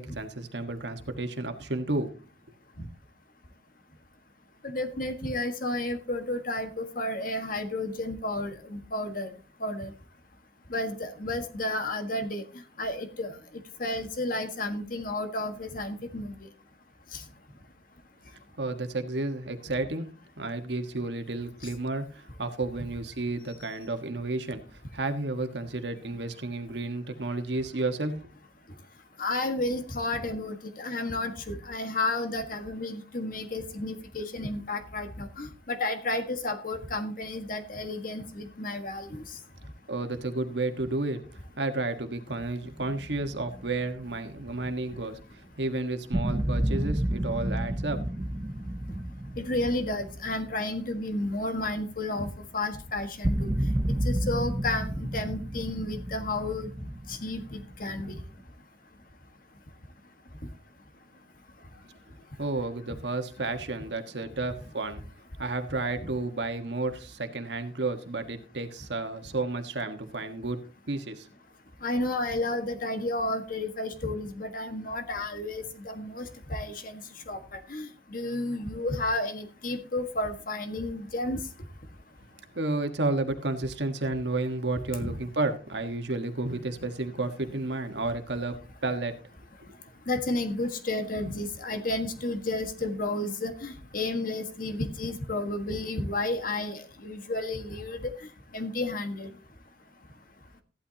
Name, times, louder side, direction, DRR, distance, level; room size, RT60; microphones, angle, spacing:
voice 1, 0.0-2.1 18.6-20.1 20.4-28.2 39.9-41.2 41.6-48.0 62.4-65.0 65.4-70.6 70.9-71.3 82.5-88.6 88.8-89.1 89.6-89.7, right 2 dB, 70° right, 7 dB, 1.5 m, -31 dB
voice 2, 4.6-9.3 9.6-9.9 10.7-12.4 12.8-13.4 13.8-16.4 17.1-17.2 21.6-21.7 29.2-39.2 49.4-53.5 54.0-56.7 57.1-58.2 71.8-81.4 85.0-85.2 90.1-98.1 98.5-99.3, left 2 dB, 50° left, 7 dB, 1.6 m, -32 dB
sound 1, 42.8-44.1 44.5-44.6 45.5-45.6 46.1-51.4 51.8-51.9 52.4-52.5 53.2-58.4, right 1 dB, 20° right, 0.6 m, -31 dB
14.5 x 11.5 x 2.9 m, 0.35 s
head